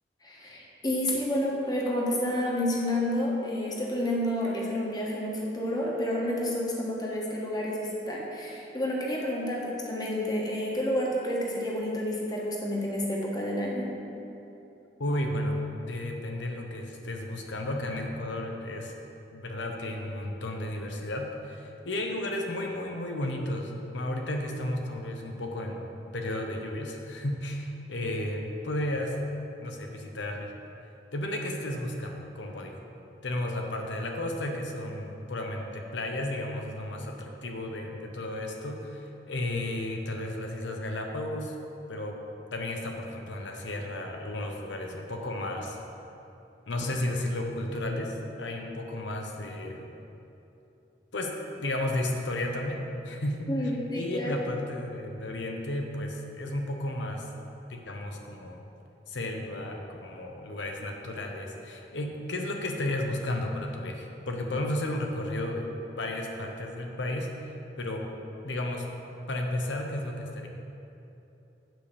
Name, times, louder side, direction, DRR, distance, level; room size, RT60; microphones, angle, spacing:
voice 1, 0.2-13.9 53.5-54.3, left 1 dB, 20° left, -3 dB, 1.2 m, -30 dB
voice 2, 15.0-18.9 19.3-25.8 26.1-29.2 29.6-30.5 31.1-32.8 33.2-41.5 41.9-42.2 42.5-45.8 46.7-49.9 51.1-51.3 51.6-53.5 53.9-57.3 57.7-58.6 59.1-65.7 66.0-67.3 67.8-68.0 68.4-68.9 69.3-70.5, left 1 dB, 85° left, 2 dB, 0.9 m, -33 dB
9.1 x 5.1 x 7.1 m, 2.9 s
head